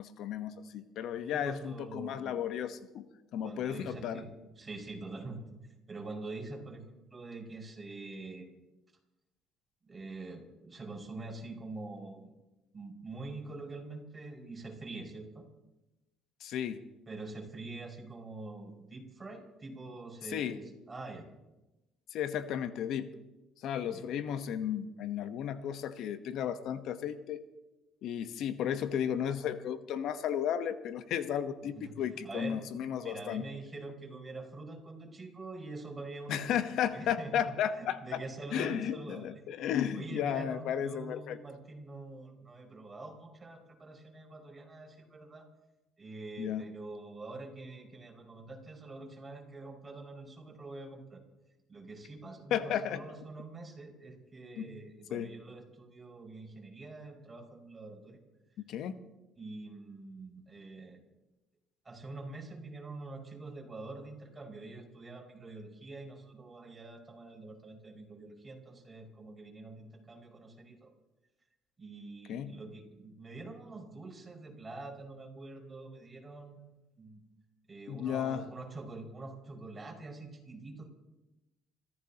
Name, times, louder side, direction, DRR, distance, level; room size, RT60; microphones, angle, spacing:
voice 1, 0.0-3.0 3.3-4.2 16.4-16.9 20.3-20.6 22.1-23.1 23.6-27.4 28.0-33.4 36.3-38.2 38.5-41.4 46.4-46.6 52.5-53.1 54.6-54.8 55.1-55.3 58.7-59.1 72.3-72.6 77.9-78.5, left 9 dB, 70° left, 11 dB, 1.0 m, -34 dB
voice 2, 1.2-2.4 3.4-5.5 5.9-8.5 9.8-12.3 12.7-15.4 17.1-20.6 20.9-21.2 23.9-24.0 31.6-32.6 33.0-39.4 39.9-45.4 46.0-51.2 51.7-58.2 59.4-61.0 61.8-70.9 71.8-76.6 77.0-77.2 77.7-80.9, right 3 dB, 25° right, -1 dB, 5.4 m, -45 dB
28.0 x 15.0 x 2.9 m, 1.0 s
supercardioid pair, 80°, 0 cm